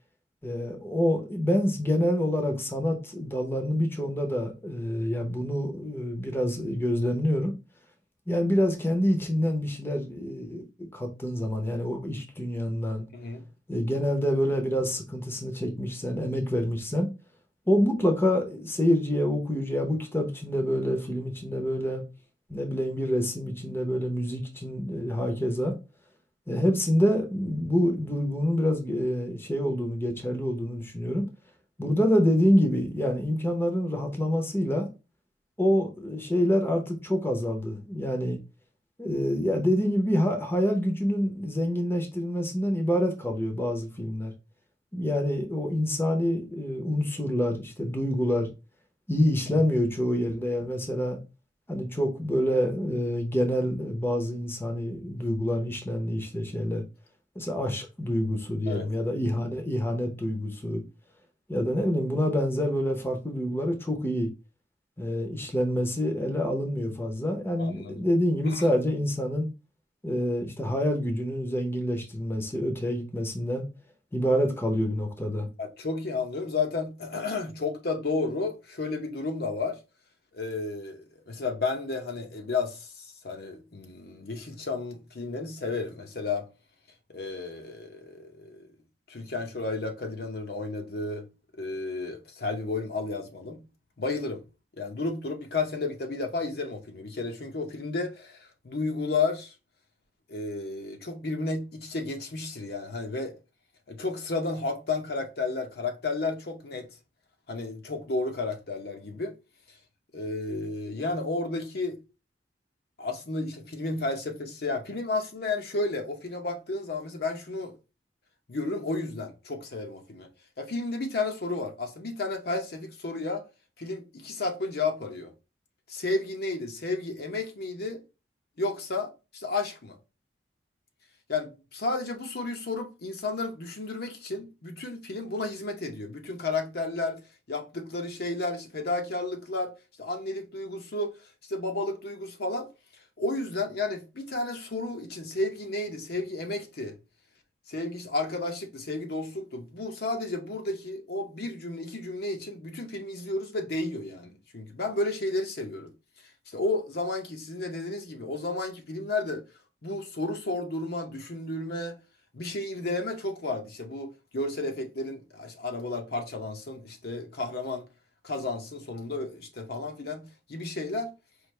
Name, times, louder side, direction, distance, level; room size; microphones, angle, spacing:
voice 1, 0.4-7.5 8.3-13.1 13.7-17.1 17.7-22.0 22.5-25.8 26.5-31.3 31.8-34.9 35.6-38.4 39.0-44.3 44.9-48.5 49.1-51.2 51.7-56.8 57.4-60.8 61.5-64.3 65.0-69.5 70.0-73.6 74.1-75.5, equal, 15° left, 0.7 m, -27 dB
voice 2, 13.1-13.4 49.6-49.7 58.7-58.9 67.6-68.0 68.5-68.6 75.6-79.8 80.3-86.5 87.1-88.7 89.1-91.2 91.6-93.6 94.0-94.4 94.8-99.5 100.3-103.4 103.9-106.9 107.5-109.3 110.1-112.0 113.0-117.7 118.5-120.3 120.6-123.4 123.8-125.3 125.9-128.0 128.6-130.0 131.3-137.2 137.5-139.7 140.0-141.1 141.5-142.7 143.2-146.9 147.7-155.9 156.5-159.4 159.8-162.0 162.3-167.8 168.2-171.1, left 3 dB, 60° left, 0.7 m, -32 dB
4.8 x 2.5 x 3.1 m
head